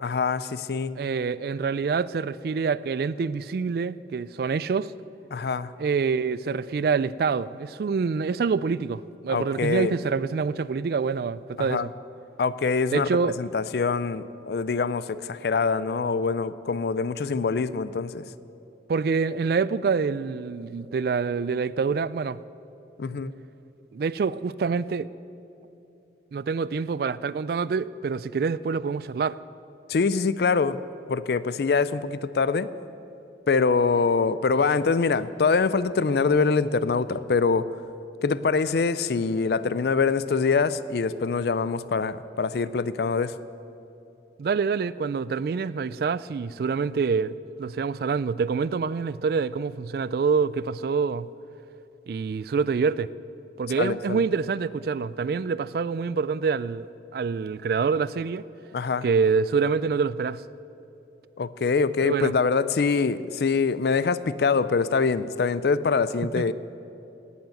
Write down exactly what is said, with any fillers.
Ajá, sí, sí. Eh, en realidad se refiere a que el ente invisible, que son ellos, Ajá. Eh, se refiere al Estado. Es un es algo político. Porque okay. Argentina se representa mucha política, bueno, trata de eso. Ok, es de una hecho, representación, digamos, exagerada, ¿no? O bueno, como de mucho simbolismo, entonces. Porque en la época del, de, la, de la dictadura, bueno, uh-huh. De hecho, justamente, no tengo tiempo para estar contándote, pero si querés después lo podemos charlar. Sí, sí, sí, claro, porque pues sí, ya es un poquito tarde. Pero, pero va, entonces mira, todavía me falta terminar de ver El Eternauta, pero ¿qué te parece si la termino de ver en estos días y después nos llamamos para, para seguir platicando de eso? Dale, dale, cuando termines me avisás y seguramente lo sigamos hablando. Te comento más bien la historia de cómo funciona todo, qué pasó y seguro te divierte. Porque sale, es, sale. es muy interesante escucharlo. También le pasó algo muy importante al, al creador de la serie, Ajá. que seguramente no te lo esperás. Ok, ok, bueno. Pues la verdad sí, sí, me dejas picado, pero está bien, está bien. Entonces para la siguiente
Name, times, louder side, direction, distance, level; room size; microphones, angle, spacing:
voice 1, 0.0-1.0 5.3-5.7 9.3-9.9 11.6-11.9 12.4-13.1 13.4-18.2 23.0-23.3 29.9-30.8 31.1-32.7 33.5-37.7 38.2-43.4 53.8-54.2 58.7-59.1 61.4-66.5, left 4 dB, 60° left, 0.4 m, -24 dB
voice 2, 1.0-4.9 5.8-11.9 12.9-13.4 18.9-22.4 23.9-25.1 26.3-29.4 44.4-51.3 52.1-53.1 53.6-56.9 57.1-58.4 59.0-60.4 62.0-62.3 66.4-66.5, right 5 dB, 55° right, 0.3 m, -26 dB
18.5 x 7.2 x 7.7 m
head